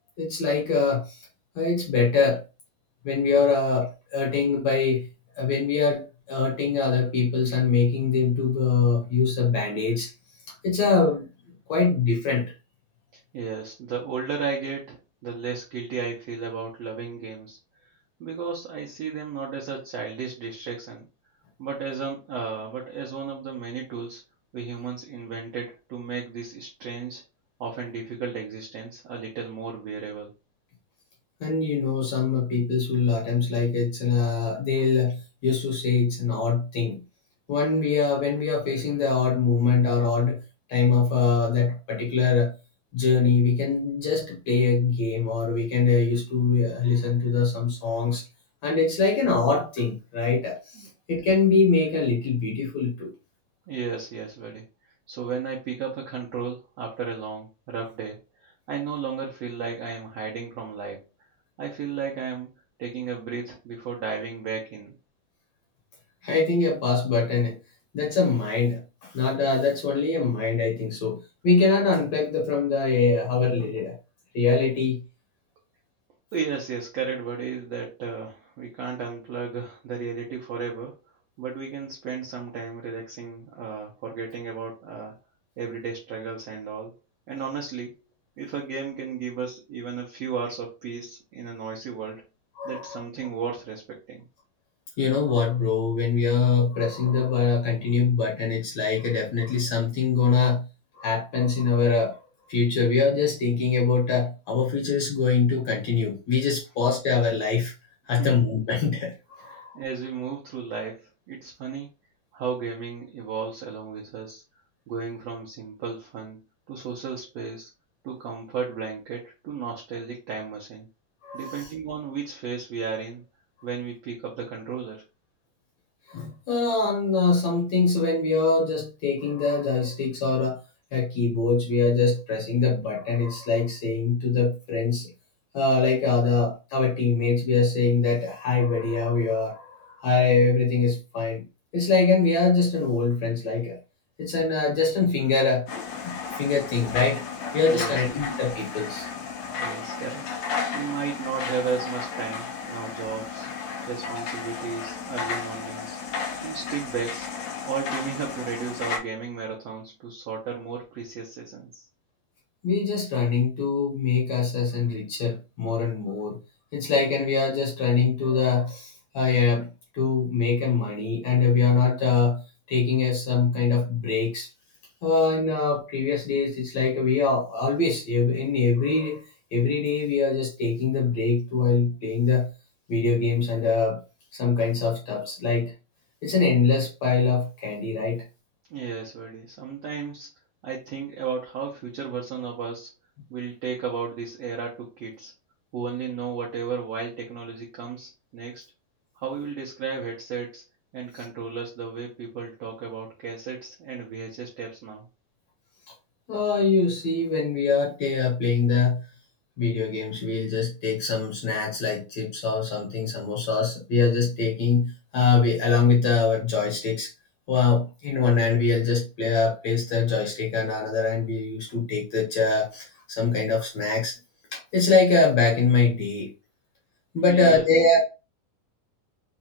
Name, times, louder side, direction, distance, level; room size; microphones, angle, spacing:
voice 1, 0.2-1.3 1.6-2.4 3.0-5.1 5.4-10.1 10.5-11.3 11.7-12.5 31.4-37.0 37.5-40.4 40.7-42.5 42.9-48.2 48.6-53.1 66.2-67.6 67.9-74.0 74.3-75.0 92.6-93.0 95.0-100.7 100.9-102.2 102.5-107.7 108.1-109.8 121.2-121.7 126.1-130.6 130.9-135.1 135.5-141.5 141.7-143.8 144.2-145.7 146.0-147.2 147.5-149.1 162.6-166.4 166.7-174.5 175.0-179.3 179.5-182.5 182.9-184.0 184.3-185.7 186.2-188.3 206.3-209.0 209.6-217.1 217.5-224.2 224.5-226.3 227.1-228.0, left 5 dB, 65° left, 1.8 m, -23 dB
voice 2, 13.1-17.9 18.2-21.1 21.6-24.2 24.5-27.2 27.6-30.3 50.7-50.9 53.7-54.6 55.1-61.1 61.6-62.5 62.8-64.9 76.3-80.9 81.4-85.1 85.6-86.9 87.3-88.0 88.4-92.2 92.6-94.2 108.2-108.4 109.4-111.9 112.3-114.4 114.9-116.4 116.7-117.7 118.0-120.9 121.3-123.2 123.6-125.0 147.6-148.2 149.6-150.2 150.7-156.0 156.4-157.3 157.6-161.8 188.7-190.3 190.6-192.9 193.3-195.3 195.7-198.6 199.1-200.6 200.9-205.1 227.1-227.6, right 6 dB, 75° right, 1.5 m, -34 dB
sound 1, 145.7-159.0, left 5 dB, 80° left, 1.5 m, -33 dB
5.3 x 2.4 x 2.8 m
omnidirectional pair, 4.1 m